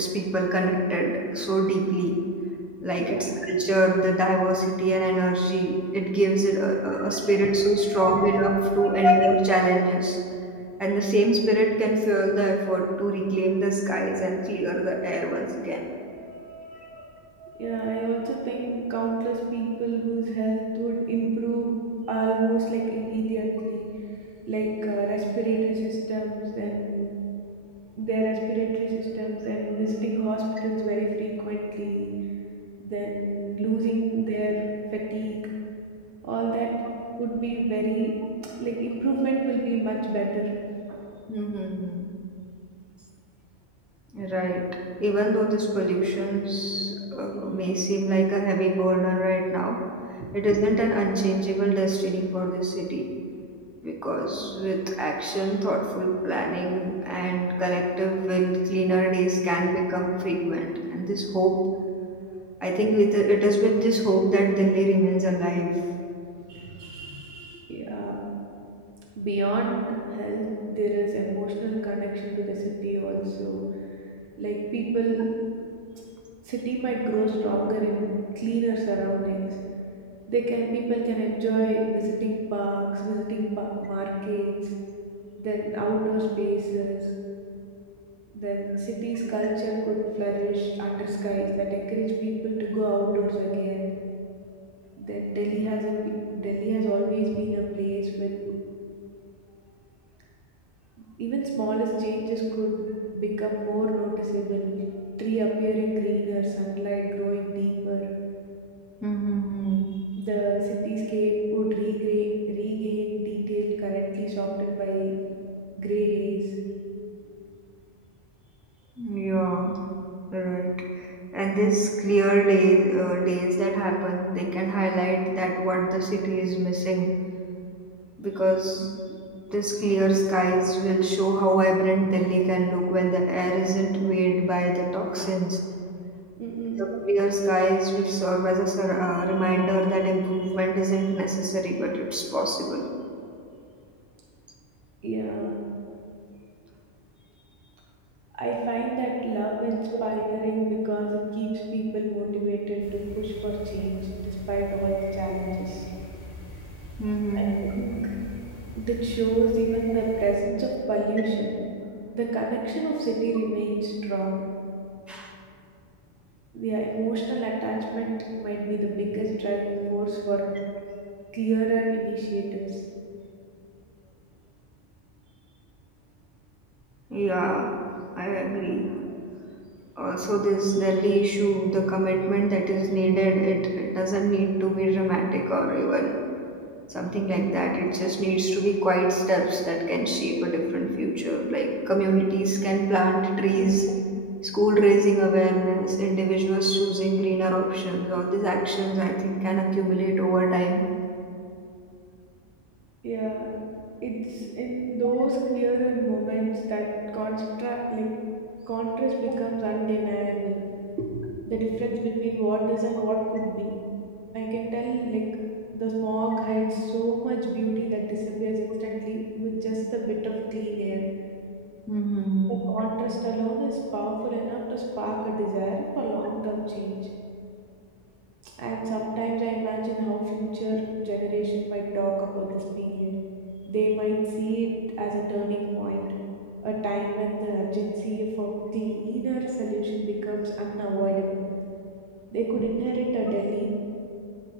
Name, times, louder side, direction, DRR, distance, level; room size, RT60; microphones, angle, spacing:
voice 1, 0.0-2.2 2.8-10.2 10.8-15.9 41.3-42.1 44.1-44.6 45.0-49.8 50.3-53.1 53.8-61.6 62.6-65.9 109.0-109.9 119.0-119.8 120.3-127.1 128.2-128.9 129.5-135.6 136.8-142.9 157.0-157.7 165.1-165.3 177.1-177.8 178.2-179.0 180.0-186.2 186.9-193.8 194.4-200.8 205.0-205.2 221.9-222.6 242.5-242.6, right 2 dB, ahead, -2 dB, 0.4 m, -24 dB
voice 2, 7.8-8.3 8.8-9.1 16.2-17.1 17.4-21.8 22.1-23.9 24.5-27.1 28.0-32.1 32.8-34.6 34.9-35.4 36.2-40.5 40.9-41.0 47.3-47.4 50.2-50.3 66.5-68.2 69.2-73.6 74.4-75.3 76.4-79.6 80.3-84.7 85.4-87.1 88.3-93.9 95.0-98.6 101.2-108.1 110.2-115.2 115.8-116.5 136.4-136.8 145.0-145.5 148.3-155.9 157.3-158.0 158.8-161.7 162.1-164.4 166.5-170.4 171.3-172.8 193.5-193.7 203.0-203.5 204.0-206.9 207.1-208.1 208.7-210.6 211.0-213.7 214.3-215.2 215.7-221.1 222.5-227.0 228.6-233.1 233.7-236.1 236.6-241.4 242.3-243.7, right 2 dB, 55° right, -1 dB, 0.8 m, -27 dB
sound 1, 152.8-160.4, equal, 70° left, 1.9 m, -41 dB
10.0 x 5.0 x 3.1 m, 2.5 s
omnidirectional pair, 1.3 m